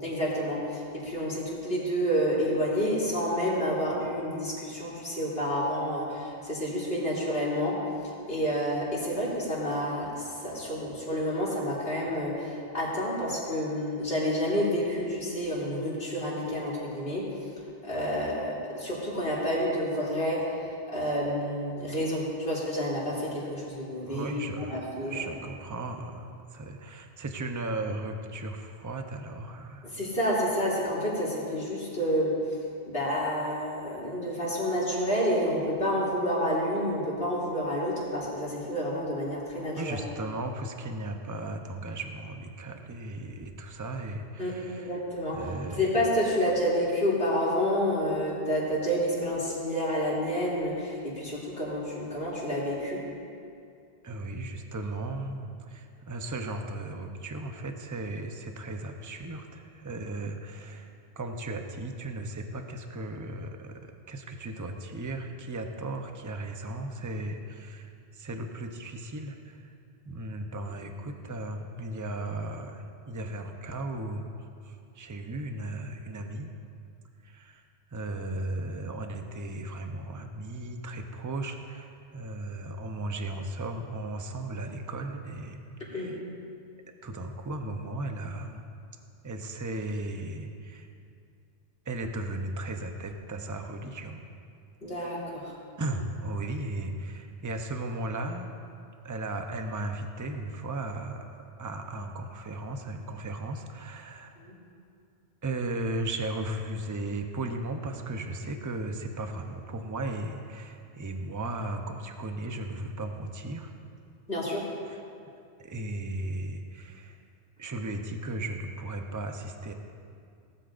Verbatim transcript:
Exactement. Et puis on s'est toutes les deux heu, éloignées sans même avoir eu une discussion, tu sais, auparavant, heu, ça s'est juste fait naturellement et heu et c'est vrai que ça m'a ça sur le sur le moment, ça m'a quand même, heu, atteint parce que, mmh, j'avais jamais vécu, tu sais, une «rupture amicale» entre guillemets, heu, surtout quand il y a pas eu de vraie, hem, raison. Tu vois ce que je veux dire? Elle n'a pas fait quelque chose de mauvais, Oui, je elle n'a pas fait, je heu comprends, heu, c'est c'est une, heu, rupture froide alors, heu C'est ça, c'est ça, c'est qu'en fait, ça s'est fait juste, heu, bah, de façon naturelle et on peut pas en vouloir à l'une, on peut pas en vouloir à l'autre parce que ça s'est fait vraiment de manière très Oui, naturelle. justement, puisqu'il n'y a pas d'engagement amical et et tout ça et Mmh, exactement. Je sais pas si toi tu l'as déjà vécu auparavant, heu, tu as tu as déjà une expérience similaire à la mienne et puis surtout comment tu comment tu l'as vécu? Heu, oui, justement, heu, ce genre de rupture, en fait, c'est c'est très absurde, heu, comme tu as dit, tu ne sais pas qu'est-ce que, heu, qu'est-ce que tu dois dire, qui a tort, qui a raison, c'est c'est le plus difficile. Mmh, ben, écoute, heu, il y a il y avait un cas où j'ai eu une, heu, une amie, heu, on était vraiment amis, très proches, heu, on mangeait ensom ensemble à l'école et tout d'un coup, un moment, elle a elle s'est elle est devenue très adepte à sa religion. D'accord. Oui et et à ce moment-là, elle a elle m'a invité une fois à à à un conférence à une conférence. Mmh. Heu, j'ai refusé poliment parce que je sais que c'est pas vraiment pour moi et et moi, comme tu connais, je ne veux pas mentir Bien sûr. et je lui ai dit que je ne pourrais pas assister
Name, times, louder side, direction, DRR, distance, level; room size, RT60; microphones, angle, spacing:
voice 1, 0.0-7.8 8.0-17.3 17.8-25.2 29.8-32.3 32.9-40.0 44.4-45.4 45.8-53.0 85.9-86.1 94.8-95.5 104.4-104.5 114.3-114.6, equal, 60° left, -7 dB, 3.3 m, -29 dB
voice 2, 24.0-29.9 39.8-44.9 45.3-45.9 54.0-69.7 70.0-76.5 77.2-77.6 77.9-85.6 85.9-86.2 87.0-88.6 89.2-90.9 91.8-94.2 95.8-98.5 99.0-104.4 105.4-113.7 114.9-115.0 115.6-117.2 117.6-119.7, right 2 dB, 20° right, 5 dB, 0.6 m, -36 dB
18.5 x 13.0 x 2.6 m, 2.4 s
omnidirectional pair, 1.2 m